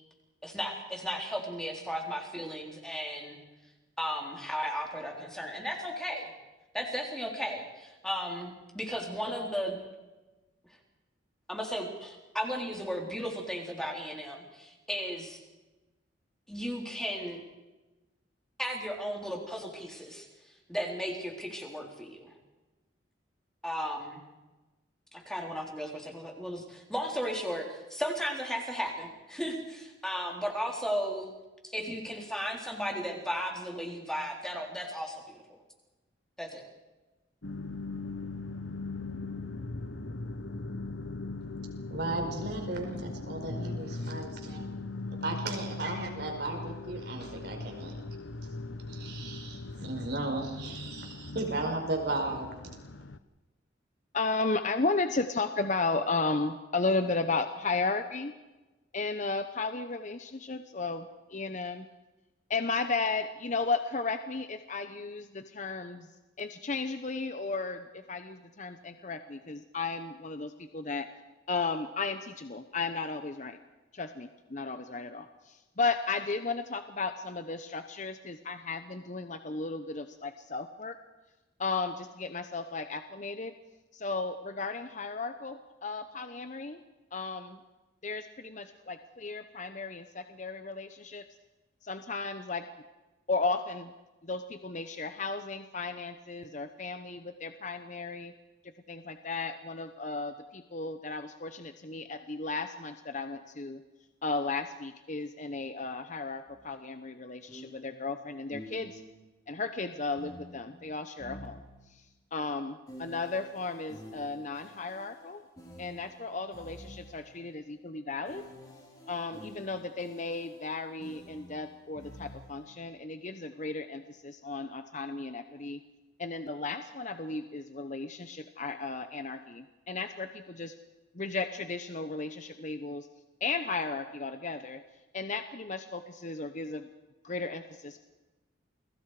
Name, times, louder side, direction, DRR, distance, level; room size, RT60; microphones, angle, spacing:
voice 1, 0.4-3.4 4.0-6.3 6.7-9.8 11.5-15.4 16.5-17.4 18.6-20.3 20.7-22.3 23.6-24.2 25.1-31.3 31.6-35.6 36.4-36.6, equal, 5° left, 1 dB, 3.7 m, -35 dB
sound 1, 37.4-53.2, left 3 dB, 85° left, 1.1 m, -39 dB
voice 2, 41.9-44.6 45.1-47.9 48.9-52.8, right 2 dB, 60° right, 3 dB, 4.9 m, -35 dB
voice 3, 54.1-58.3 58.9-61.9 62.5-66.1 66.4-71.1 71.5-73.6 73.9-81.0 81.6-83.5 83.9-86.8 87.1-87.6 88.0-91.2 91.8-92.6 93.3-93.9 94.2-98.3 98.9-103.8 104.2-109.0 109.5-111.6 112.3-115.4 115.8-118.4 119.1-125.8 126.2-130.7 131.1-133.1 133.4-134.8 135.1-136.9 137.2-138.0, left 3 dB, 40° left, 9 dB, 0.9 m, -34 dB
sound 2, 106.5-106.6 107.5-109.3 110.2-112.1 112.9-117.4 118.2-122.8, equal, 20° left, 4.3 m, -50 dB
29.5 x 21.5 x 4.9 m, 1.1 s
head